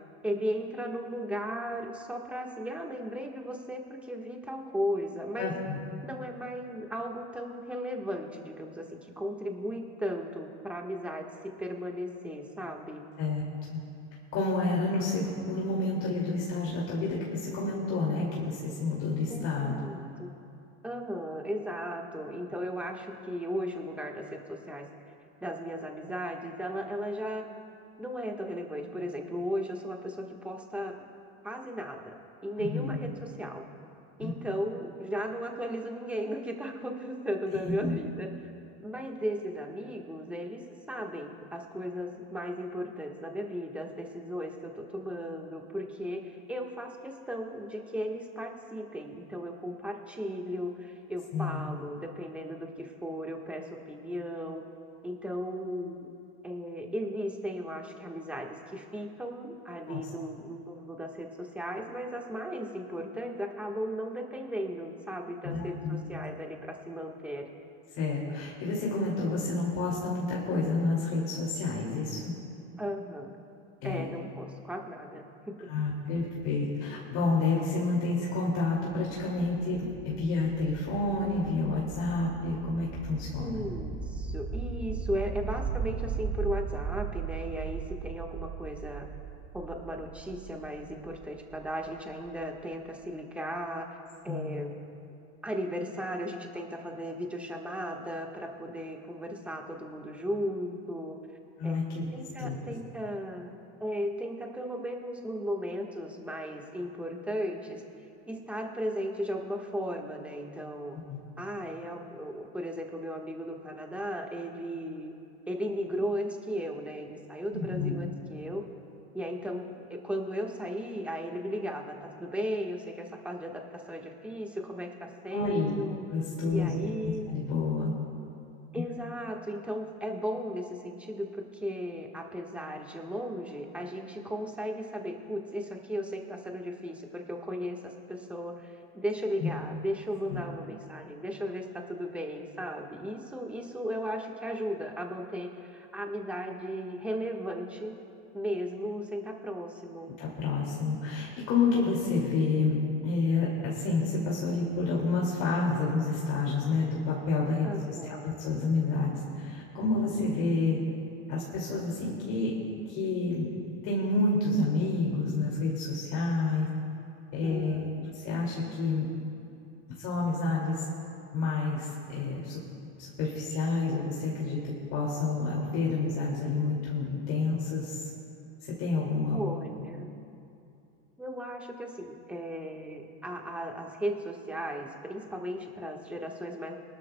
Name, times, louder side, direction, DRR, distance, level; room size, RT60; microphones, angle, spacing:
voice 1, 0.2-5.5 6.0-13.1 19.3-20.3 20.8-24.9 25.4-27.4 28.0-30.9 31.4-32.1 32.4-33.6 34.2-38.3 38.8-40.6 40.9-54.6 55.0-56.1 56.4-67.5 72.8-73.3 73.8-75.7 83.4-89.1 89.5-94.0 94.2-94.8 95.4-101.2 101.6-101.8 102.1-103.5 103.8-107.8 108.3-111.0 111.4-115.1 115.5-118.7 119.1-126.0 126.4-127.3 128.7-147.9 148.3-150.1 157.6-158.4 167.4-168.1 179.3-180.2 181.2-186.8, equal, 5° right, 1 dB, 1.4 m, -36 dB
voice 2, 5.4-6.0 13.2-13.4 13.7-13.8 14.3-19.7 32.6-33.0 34.2-34.3 37.5-38.0 51.3-51.6 59.9-60.0 65.4-66.0 68.0-72.3 73.8-74.1 75.7-83.7 94.3-94.6 101.6-102.1 102.4-102.6 110.9-111.2 117.5-117.9 125.3-125.7 126.1-126.8 127.0-127.9 128.7-128.8 139.4-139.5 140.3-140.4 150.2-160.8 161.3-162.5 162.9-163.5 163.8-166.7 167.3-167.8 168.1-169.1 170.0-170.9 171.3-172.6 173.0-174.6 174.9-178.0 178.8-179.4 179.8-179.9, left 3 dB, 60° left, -4 dB, 2.5 m, -29 dB
sound 1, 78.8-92.3, right 6 dB, 45° right, 3.3 m, -37 dB
23.5 x 12.5 x 2.3 m, 2.6 s
supercardioid pair, 110°, 34 cm